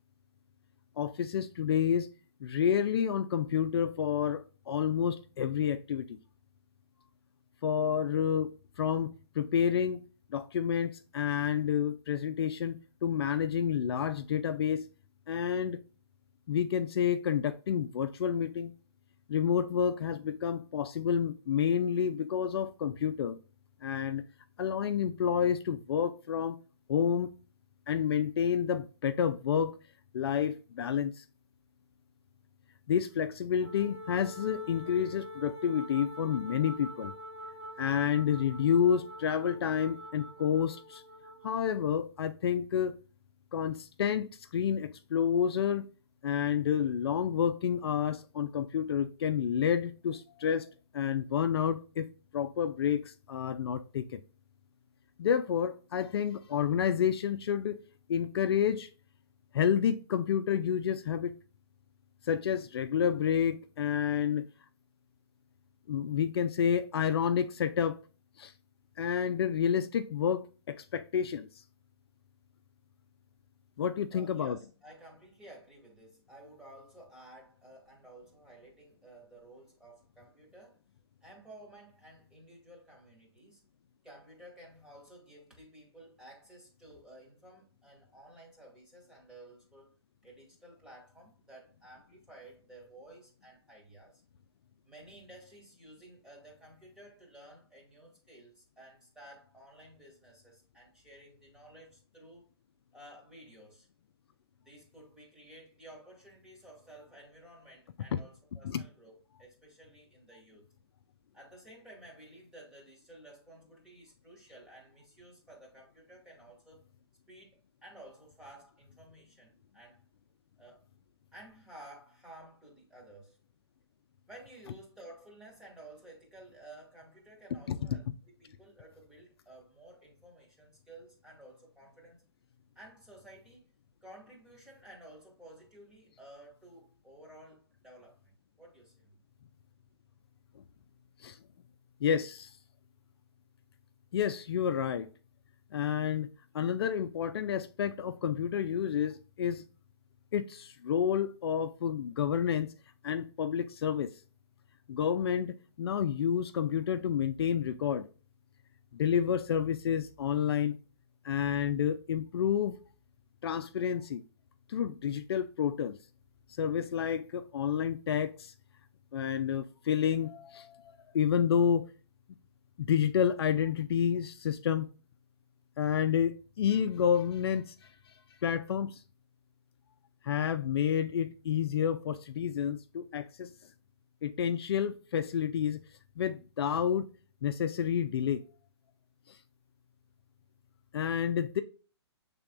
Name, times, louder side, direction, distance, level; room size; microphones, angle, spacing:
voice 1, 1.0-2.1 2.4-6.2 7.6-8.5 8.8-9.1 9.4-10.0 10.3-14.9 15.3-15.8 16.5-18.7 19.3-23.4 23.8-24.2 24.6-26.6 26.9-27.3 27.9-29.8 30.1-31.2 32.9-37.1 37.8-41.0 41.4-43.0 43.5-45.9 46.2-50.7 50.9-54.2 55.2-57.8 58.1-58.9 59.5-61.3 62.3-64.4 65.9-68.0 68.4-68.5 69.0-71.5 73.8-74.6 108.1-108.2 108.6-108.8 127.7-127.8 141.2-141.4 142.0-142.5 144.1-145.1 145.7-146.3 146.5-149.6 150.3-152.7 153.0-154.1 154.9-158.1 158.9-160.8 161.2-162.8 163.4-164.2 164.7-166.0 166.6-168.5 169.1-171.8 172.8-174.9 175.8-177.7 178.4-179.0 180.2-183.5 184.2-185.8 186.2-187.1 187.4-188.4 190.9-191.6, left 8 dB, 65° left, 0.4 m, -29 dB
Wind instrument woodwind instrument, 33.6-41.6, equal, 75° right, 1.3 m, -46 dB
voice 2, 74.1-80.8 81.2-83.6 84.0-89.9 90.2-94.2 94.8-102.5 102.9-103.9 104.6-110.7 111.3-116.8 117.3-120.0 120.6-120.8 121.3-123.4 124.3-132.2 132.7-133.7 134.0-139.1, right 1 dB, 5° right, 1.6 m, -54 dB
6.9 x 3.4 x 2.2 m
hypercardioid pair, 140°, 14 cm